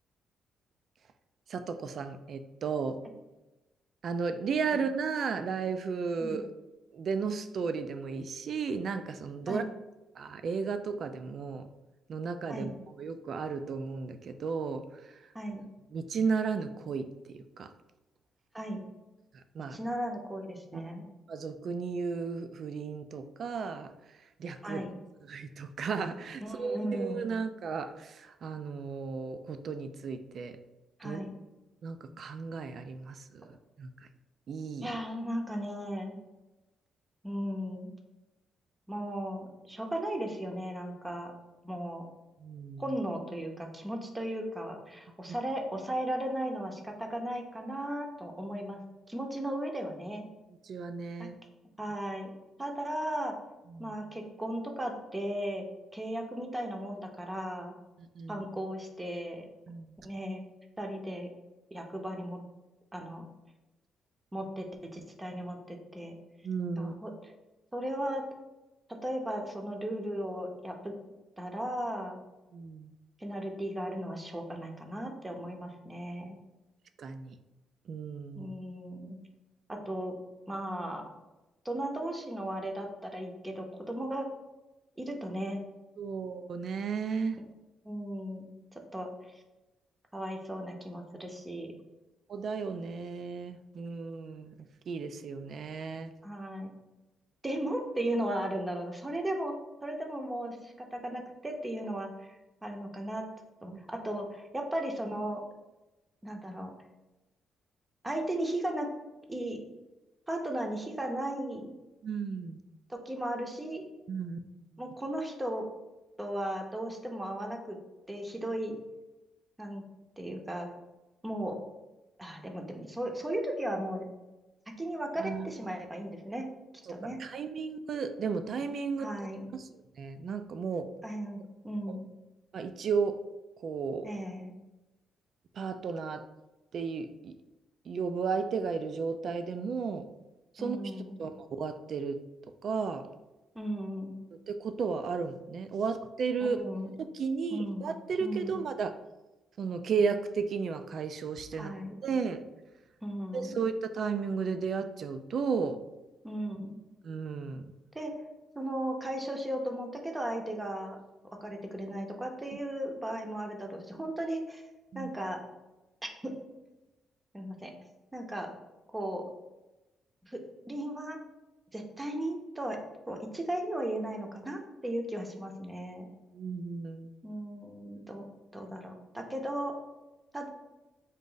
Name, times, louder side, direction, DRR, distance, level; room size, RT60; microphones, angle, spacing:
voice 1, 1.5-3.0 4.0-6.5 6.9-9.6 10.2-11.7 12.1-15.2 15.9-17.7 19.5-19.8 20.7-20.9 21.3-23.9 24.4-24.9 25.3-30.6 31.0-31.2 31.8-33.9 34.5-34.9 42.4-42.8 50.6-51.4 53.7-54.0 58.0-58.4 59.7-60.0 66.4-66.9 72.5-72.9 77.0-77.3 77.9-78.5 86.0-87.4 92.3-94.5 94.9-96.1 103.7-103.8 112.0-112.6 114.1-114.4 114.7-114.8 125.2-125.5 126.9-129.3 129.5-129.7 130.0-130.9 131.9-132.0 132.5-133.2 133.6-134.1 135.5-136.3 136.7-137.3 137.9-140.1 140.5-142.2 142.6-143.1 144.5-146.6 147.1-149.0 149.6-151.8 152.0-152.4 153.3-155.8 157.0-157.7 164.9-165.1 176.3-177.1, right 5 dB, 60° right, 9 dB, 0.3 m, -34 dB
voice 2, 19.7-21.0 24.6-24.9 26.4-27.3 31.0-31.4 34.8-36.2 37.2-37.9 38.9-41.3 41.6-42.0 42.8-48.8 49.1-50.3 51.2-51.3 51.8-52.3 52.6-53.3 53.8-55.7 55.9-57.7 58.3-59.5 60.0-60.5 60.8-61.3 61.7-62.4 62.9-63.3 64.3-64.6 64.9-66.2 66.8-67.3 67.7-68.2 69.0-70.9 71.4-72.2 73.2-76.4 78.3-79.2 79.7-80.1 80.5-81.1 81.6-84.3 85.0-85.6 87.8-89.4 90.1-91.7 96.2-96.7 97.4-99.5 99.8-103.2 103.6-105.4 106.2-106.7 108.0-108.9 109.3-109.6 110.3-111.7 112.9-113.9 114.8-115.7 116.2-117.8 118.1-118.8 119.6-119.8 120.2-120.7 121.2-121.6 122.2-124.0 124.8-126.5 126.9-127.2 129.0-129.4 131.0-132.1 134.0-134.5 140.6-141.2 143.5-144.2 146.4-146.9 147.5-147.9 148.2-148.6 151.6-151.9 153.0-153.6 156.2-156.8 157.9-158.1 158.6-161.0 161.4-164.7 164.9-165.4 166.2-166.3 167.3-167.7 168.1-168.5 168.9-169.2 170.2-170.4 170.7-171.2 171.7-172.8 173.1-176.1 177.2-178.3 178.5-179.7 180.3-180.5, right 1 dB, 15° right, 3 dB, 0.7 m, -36 dB
3.9 x 2.5 x 3.8 m, 1.1 s
cardioid pair, 90°, 0 cm